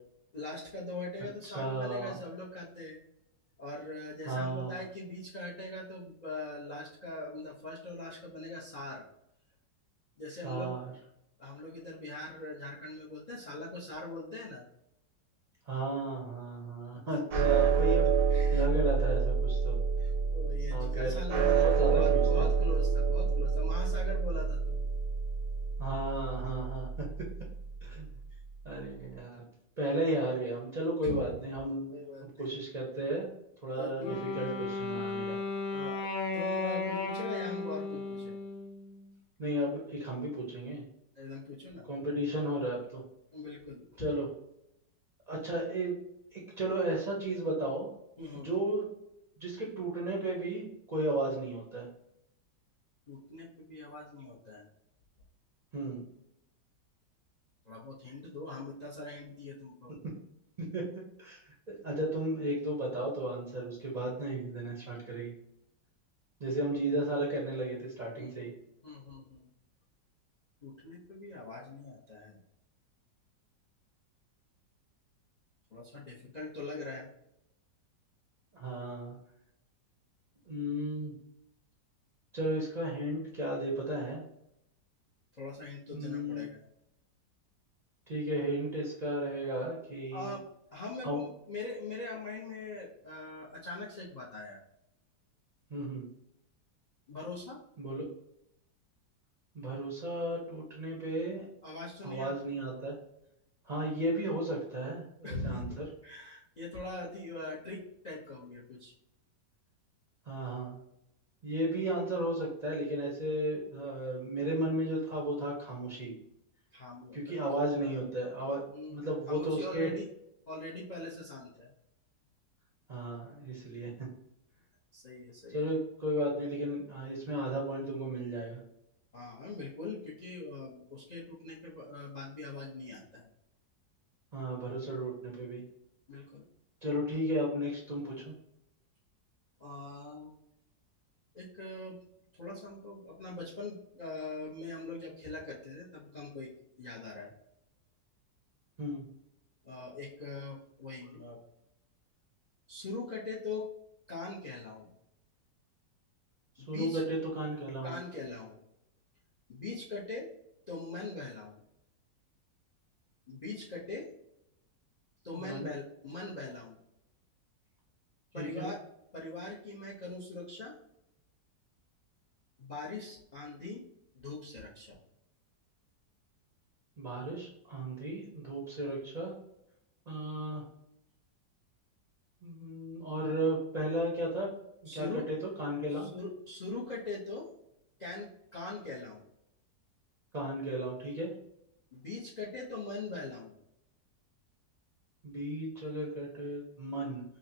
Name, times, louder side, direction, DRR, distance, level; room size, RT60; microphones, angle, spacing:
voice 1, 0.3-3.0 3.6-9.1 10.2-10.7 11.4-14.7 16.9-17.1 17.3-17.4 18.3-18.7 20.0-24.9 28.3-28.4 31.0-31.4 31.9-32.5 33.8-34.2 35.7-38.4 41.2-41.9 43.3-44.0 48.2-48.5 53.1-54.7 57.7-59.9 68.2-68.4 68.8-69.5 70.6-72.4 75.7-77.1 85.3-86.6 90.1-94.6 97.1-97.6 101.6-102.3 105.2-108.9 116.7-117.2 117.8-118.0 118.7-119.0 119.3-120.1 120.5-121.7 124.9-125.7 129.1-133.3 136.1-136.5 139.6-140.3 141.3-142.0 142.3-146.5 146.8-147.3 149.6-151.4 152.7-153.7 154.1-154.9 156.6-157.0 157.8-158.6 159.5-160.3 160.7-161.6 163.3-164.1 165.2-166.8 168.3-168.8 169.1-170.8 172.6-173.8 174.1-175.0 184.9-185.2 186.0-187.5 188.0-189.2 191.9-193.6, left 2 dB, 55° left, -4 dB, 0.4 m, -42 dB
voice 2, 1.4-2.1 4.3-4.8 10.4-10.9 15.7-18.1 18.5-19.8 20.7-21.1 21.6-22.2 25.8-27.1 27.8-28.1 28.6-29.4 29.8-31.9 32.4-33.3 33.6-35.4 39.4-40.8 41.9-43.0 44.0-44.3 45.3-46.0 46.3-47.9 48.4-48.9 49.4-51.9 55.7-56.0 60.6-60.8 61.2-65.3 66.4-68.5 78.5-79.2 80.4-81.1 82.3-84.2 85.9-86.4 88.1-90.3 91.0-91.2 95.7-96.0 97.8-98.0 99.5-101.4 102.0-102.9 103.6-105.8 110.3-110.8 111.4-116.1 117.1-119.9 122.9-123.9 125.5-128.6 134.3-135.6 136.8-138.3 148.8-149.0 151.1-151.2 156.7-157.9 165.4-165.7 168.3-168.7 177.0-179.3 180.1-180.6 182.4-184.5 184.9-186.1 190.3-191.3 195.2-197.2, right 1 dB, 45° right, -3 dB, 0.5 m, -34 dB
sound 1, 17.3-27.7, right 5 dB, 70° right, 1.0 m, -28 dB
Wind instrument woodwind instrument, 34.0-39.1, left 3 dB, 80° left, 1.3 m, -35 dB
5.2 x 2.1 x 2.7 m, 0.80 s
omnidirectional pair, 1.9 m